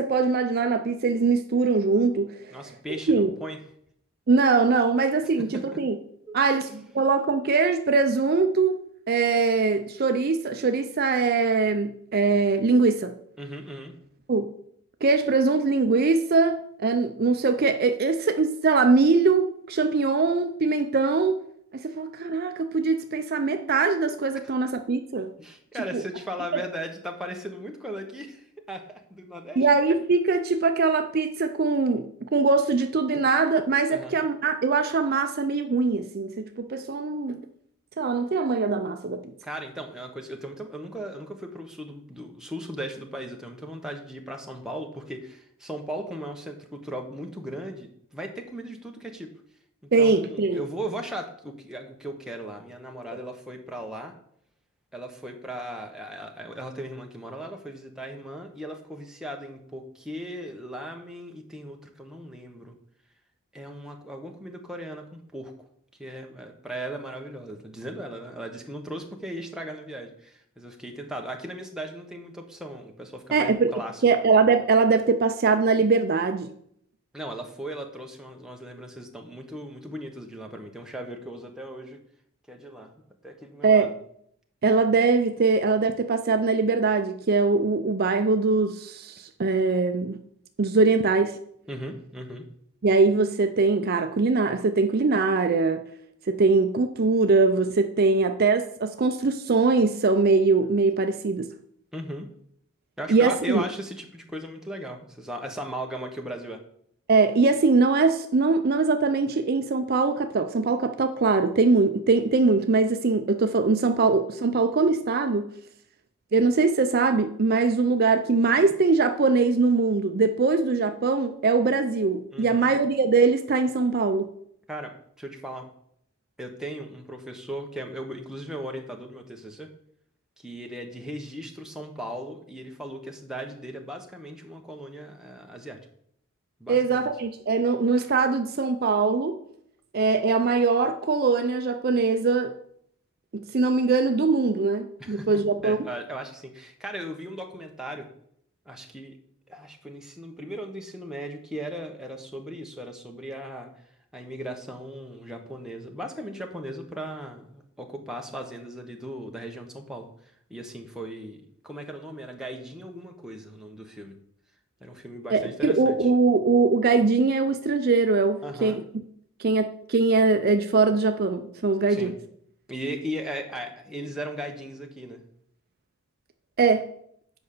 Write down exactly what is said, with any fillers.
pode imaginar na pizza, eles misturam junto. Nossa, peixe Enfim, não põe. Não, não, mas assim, tipo assim, ah, eles colocam queijo, presunto, é, chouriça, chouriça é, é linguiça. Uhum, uhum. Queijo, presunto, linguiça, é, não sei o que, é, sei lá, milho, champignon, pimentão. Aí você fala, caraca, eu podia dispensar metade das coisas que estão nessa pizza. Cara, tipo... se eu te falar a verdade, tá parecendo muito com a daqui, do Nordeste. E aí fica tipo aquela pizza com, com gosto de tudo e nada, mas é uhum. porque a, eu acho a massa meio ruim, assim. Você, tipo, o pessoal não... Sei lá, não tem a manha da massa da pizza. Cara, então, é uma coisa que eu tenho muita... Eu nunca, eu nunca fui pro sul, do, do sul-sudeste do país. Eu tenho muita vontade de ir pra São Paulo, porque São Paulo, como é um centro cultural muito grande, vai ter comida de tudo que é tipo. Então, tem, tem. Eu, vou, eu vou achar o que, o que eu quero lá. Minha namorada, ela foi pra lá, ela foi pra... Ela, ela tem uma irmã que mora lá, ela foi visitar a irmã e ela ficou viciada em poké, lamen e tem outro que eu não lembro. É uma, alguma comida coreana com porco, que é, pra ela é maravilhosa. Tô dizendo ela, né? Ela disse que não trouxe porque ia estragar na viagem. Mas eu fiquei tentado. Aqui na minha cidade não tem muita opção, o pessoal fica é, mais clássico. Ela deve, ela deve ter passeado na Liberdade. Não, ela foi, ela trouxe umas, umas lembranças tão, muito, muito bonitas de lá pra mim. Tem um chaveiro que eu uso até hoje, que é de lá, até aqui do meu é, lado. Ela deve ter, ela deve ter passeado na Liberdade, que é o, o, o bairro dos, é, dos orientais. Uhum, uhum. E aí você tem, cara, culinária, você tem culinária, você tem cultura, você tem até as, as construções são meio, meio parecidas. Uhum. Eu acho, e assim, eu acho esse tipo de coisa muito legal, essa, essa amálgama que o Brasil é. É, e assim, não é não, não exatamente em São Paulo capital. São Paulo capital, claro, tem muito, tem, tem muito, mas assim, eu tô falando São Paulo, São Paulo como estado, eu não sei se você sabe, mas o lugar que mais tem japonês no mundo, depois do Japão, é o Brasil. Uhum. E a maioria deles está em São Paulo. Cara, deixa eu te falar, eu tenho um professor, que é, eu, inclusive é o orientador do meu T C C, que ele é de Registro São Paulo, e ele falou que a cidade dele é basicamente uma colônia uh, asiática. Exatamente. É no, no estado de São Paulo, é, é a maior colônia japonesa, se não me engano, do mundo, né? Depois do Japão. É, eu acho que sim. Cara, eu vi um documentário, acho que, acho que foi no, ensino, no primeiro ano do ensino médio, que era, era sobre isso, era sobre a, a imigração japonesa, basicamente japonesa, para ocupar as fazendas ali do, da região de São Paulo. E assim, foi... Como é que era o nome? Era Gaidin alguma coisa, o nome do filme. Era um filme bastante é, interessante. O, o, o, o Gaidin é o estrangeiro, é o, uh-huh. quem, quem, é, quem é, é de fora do Japão, são os Gaidins. Sim. E, e é, é, eles eram Gaidins aqui, né? É.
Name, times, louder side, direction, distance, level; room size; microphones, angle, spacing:
voice 1, 0.0-2.4 3.1-3.3 4.3-6.0 6.3-8.8 9.1-13.1 14.3-14.5 15.0-21.4 21.7-25.3 25.9-26.0 26.5-26.6 29.6-37.4 38.0-39.3 49.9-50.6 73.3-73.7 74.0-76.5 83.6-83.9 84.6-90.2 90.6-91.4 92.8-95.8 96.3-101.5 103.1-103.6 107.1-115.5 116.3-124.3 136.7-139.4 139.9-142.6 143.3-145.8 165.3-168.8 169.4-172.1 176.6-176.9, right 4 dB, 45° right, 0.5 m, -22 dB
voice 2, 2.5-3.6 13.4-13.9 25.4-29.7 33.1-33.2 33.9-34.2 39.4-49.3 50.0-54.1 54.9-62.7 63.5-65.5 66.0-74.0 77.1-82.0 82.5-82.9 83.2-84.0 91.7-92.5 101.9-102.3 103.0-106.6 122.3-122.7 124.7-124.9 125.2-125.7 126.4-129.7 130.4-135.8 136.6-137.1 145.0-145.3 145.6-148.1 148.6-149.2 149.5-153.7 154.1-160.1 160.5-164.1 164.8-166.1 168.4-168.8 171.9-172.1 172.7-175.2, right 1 dB, 5° right, 1.1 m, -37 dB
8.1 x 5.4 x 6.6 m
head